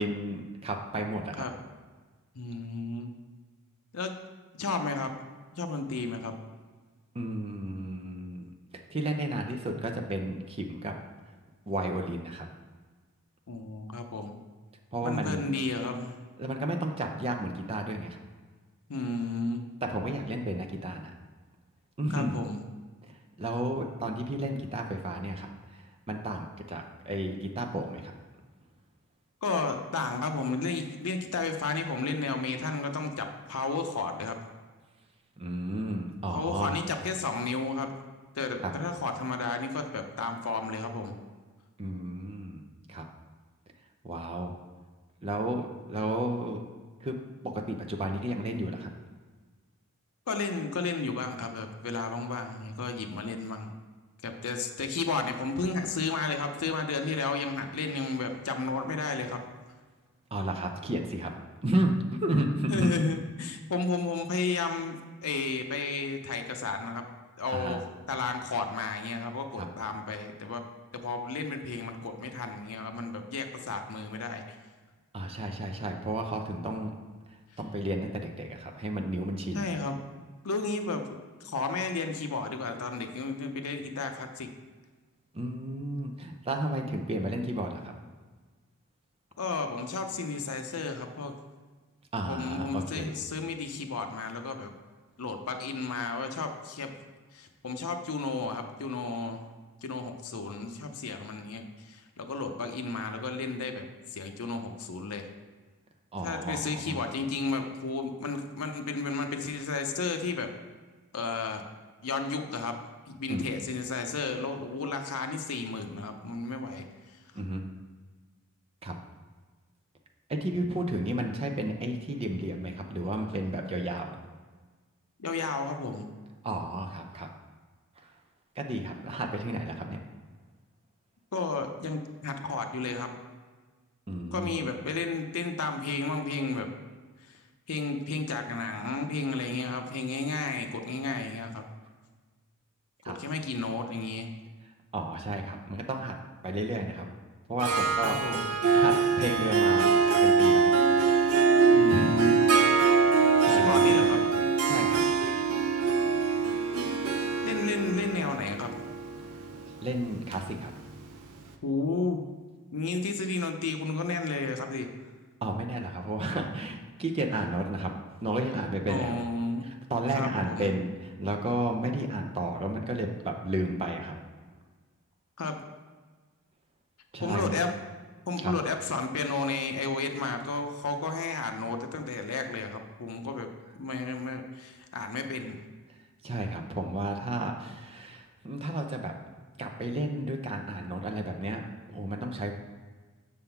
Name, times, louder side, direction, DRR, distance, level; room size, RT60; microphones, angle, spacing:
voice 1, 0.0-1.4 7.1-8.4 8.7-10.9 11.7-12.5 14.9-15.4 16.4-18.2 19.8-21.1 22.0-22.4 23.0-23.1 23.4-25.5 26.1-28.1 35.4-36.8 38.6-38.7 41.8-42.6 42.9-43.0 44.0-44.6 45.2-46.6 47.0-47.1 47.4-48.9 60.3-61.3 61.6-62.9 67.5-67.8 69.6-69.7 75.1-76.9 77.6-79.6 85.3-87.9 92.1-93.2 106.1-107.0 113.3-113.5 117.3-117.6 118.8-118.9 120.3-124.2 126.4-127.3 128.6-130.0 134.1-134.7 143.0-143.2 144.9-146.2 146.4-147.1 147.5-148.4 148.7-149.9 150.2-150.7 151.9-152.2 153.4-154.3 154.7-155.0 159.8-160.7 165.4-167.9 168.2-169.1 169.9-174.1 177.1-177.5 178.4-178.5 186.2-189.1 189.6-191.6 191.9-192.5, right 1 dB, 25° right, 4 dB, 0.6 m, -32 dB
voice 2, 2.3-3.1 3.9-4.1 4.6-5.1 5.6-6.3 13.5-14.4 15.0-16.2 18.9-19.6 22.1-22.6 29.4-34.4 36.3-37.9 38.3-41.1 50.3-53.7 54.2-59.4 62.7-65.0 65.2-67.1 67.4-67.8 68.1-70.6 70.9-74.4 79.5-80.0 80.4-84.5 89.4-91.3 92.3-94.7 95.2-96.9 97.3-99.5 99.8-103.8 104.1-105.3 106.2-110.5 111.1-111.6 112.0-112.8 113.1-116.8 125.2-126.1 131.3-133.2 134.3-136.7 137.7-141.6 143.1-144.3 148.0-148.4 151.7-152.4 153.5-154.2 157.4-158.7 161.6-162.2 162.7-164.9 168.9-169.7 170.1-170.7 175.4-175.6 177.2-177.7 178.3-183.5 183.8-185.6, left 4 dB, 75° left, 6 dB, 0.6 m, -32 dB
Harp, 147.6-161.2, right 5 dB, 75° right, 0.6 m, -24 dB
6.8 x 3.6 x 5.7 m, 1.4 s
head